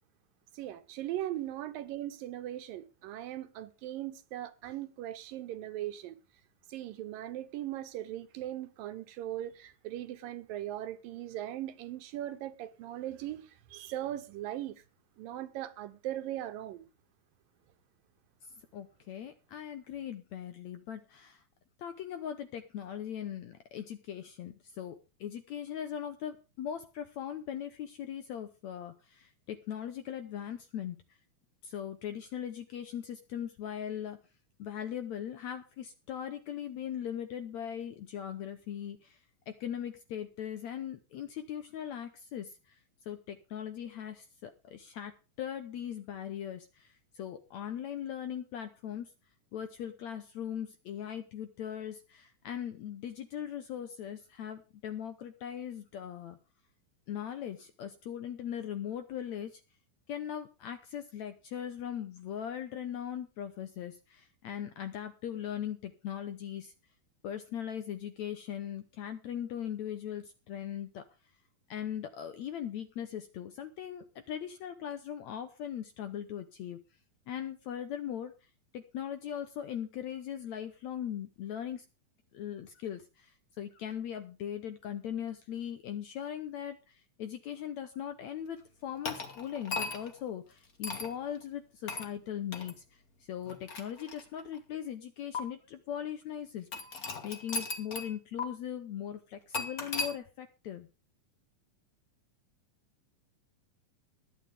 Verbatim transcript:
See, actually, I'm not against innovation. I am against the unquestioned innovation. See, humanity must reclaim control, redefine priorities, and ensure that technology serves life, not the other way around. S- Okay, I agreed barely, but talking about the technology and education, so education is one of the most profound beneficiaries of uh, technological advancement. So, traditional education systems, while uh, valuable, have historically been limited by geography, economic status, and institutional access. So, technology has uh, shattered these barriers. So, online learning platforms, virtual classrooms, A I tutors, and digital resources have democratized uh, knowledge. A student in a remote village can now access lectures from world renowned professors, and adaptive learning technologies, personalized education, catering to individual strength and uh, even weaknesses too, something a traditional classroom often struggle to achieve. And furthermore, technology also encourages lifelong learning s- l- skills, so it can be updated continuously, ensuring that education does not end with formal schooling but also evolves with societal needs. So technology does not replace education, it revolutionizes, making it more inclusive, more flexible, and more effective.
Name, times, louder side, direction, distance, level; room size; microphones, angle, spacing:
voice 1, 0.5-6.2 6.7-14.8 15.2-16.9, right 13 dB, 75° right, 2.6 m, -39 dB
voice 2, 18.7-21.4 21.8-31.0 31.6-34.2 34.6-39.2 39.5-42.8 43.0-45.1 45.4-49.1 49.5-56.4 57.1-59.6 60.1-66.7 67.2-71.0 71.7-76.8 77.3-78.3 78.7-81.8 82.3-93.0 93.3-96.7 97.2-100.9, left 9 dB, 70° left, 1.8 m, -39 dB
sound 1, 89.0-90.2 90.8-91.1 91.9-92.1 92.5-92.7 93.4-94.6 95.3-95.4 96.7-98.1 98.4-98.5 99.5-100.1, left 3 dB, 45° left, 1.2 m, -37 dB
21.0 x 9.0 x 3.6 m
omnidirectional pair, 4.2 m